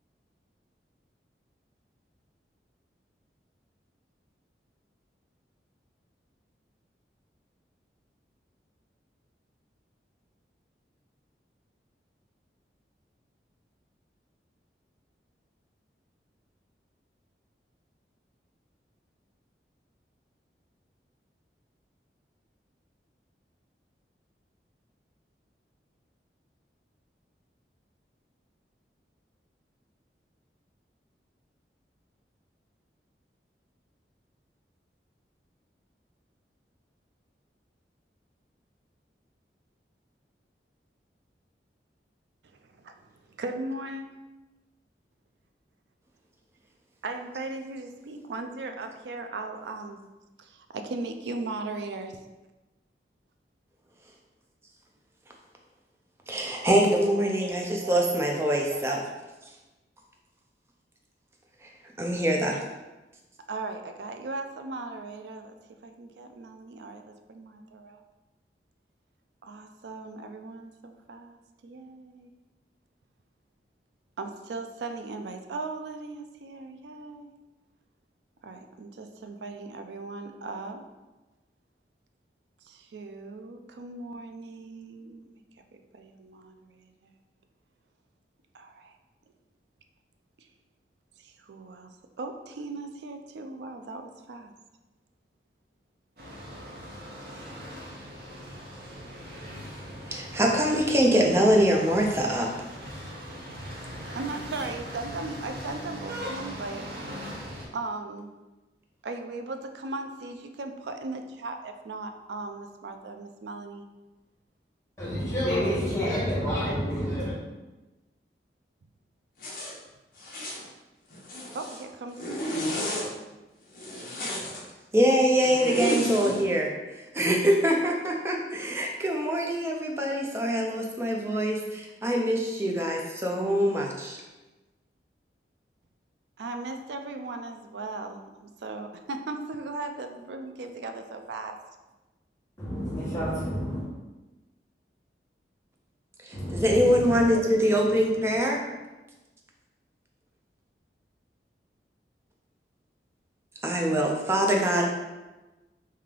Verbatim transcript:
Good morning. I'm ready for you to speak. Once you're up here, I'll um, I can make you moderators. Hey, good morning. I just lost my voice, so I'm here though. All right, I got you as a moderator. Let's see if I can get Melanie. All right, let's bring Martha up. Awesome. Everyone's so fast. Yay. I'm still sending invites. Oh, Lydia's here. Yay. All right, I'm just inviting everyone up to good morning. Make everybody a moderator. All right. See who else. Oh, Tina's here too. Wow, that was fast. How come we can't get Melanie or Martha up? I'm not sure. I sent them. I sent them a invite. Um, are you able to come on stage? You can put in the chat. If not, um, Miss Martha, Miss Melanie. Maybe you can't. Oh, here comes. Yay! Yay! The gang's all here. Good morning, everybody. Sorry I lost my voice. I missed you guys so much. I missed everyone as well. So I'm so glad that the room came together so fast. Does anyone want to do the opening prayer? I will. Father God,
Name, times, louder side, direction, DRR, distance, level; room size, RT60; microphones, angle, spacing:
voice 1, 43.3-44.1 47.0-50.0 50.4-52.2 56.6-57.9 58.2-59.2 62.5-62.8 63.5-65.5 65.8-67.0 67.3-68.0 69.4-72.3 74.2-77.3 78.4-80.8 82.6-85.4 85.7-87.1 88.5-89.0 90.4-90.5 91.2-91.9 92.2-94.5 100.0-100.1 104.1-106.9 107.7-108.3 109.0-113.8 115.5-116.0 121.5-123.0 136.4-141.6, right 3 dB, 80° right, 6 dB, 0.4 m, -38 dB
voice 2, 56.3-59.0 62.0-62.6 100.1-102.5 124.9-126.7 127.1-134.2 146.2-148.6 153.6-154.9, equal, 15° right, 0 dB, 0.4 m, -24 dB
sound 1, 96.2-107.7, equal, 55° right, 0.7 m, -40 dB
voice 3, 115.0-117.3 142.6-143.8 146.3-147.5 148.3-148.4, equal, 15° left, -9 dB, 1.3 m, -29 dB
Zipper (clothing), 119.4-119.7 120.2-120.6 121.1-121.8 122.2-123.1 123.7-124.6 125.4-126.4, equal, 50° left, 0.9 m, -32 dB
3.2 x 2.8 x 3.7 m, 1.1 s
head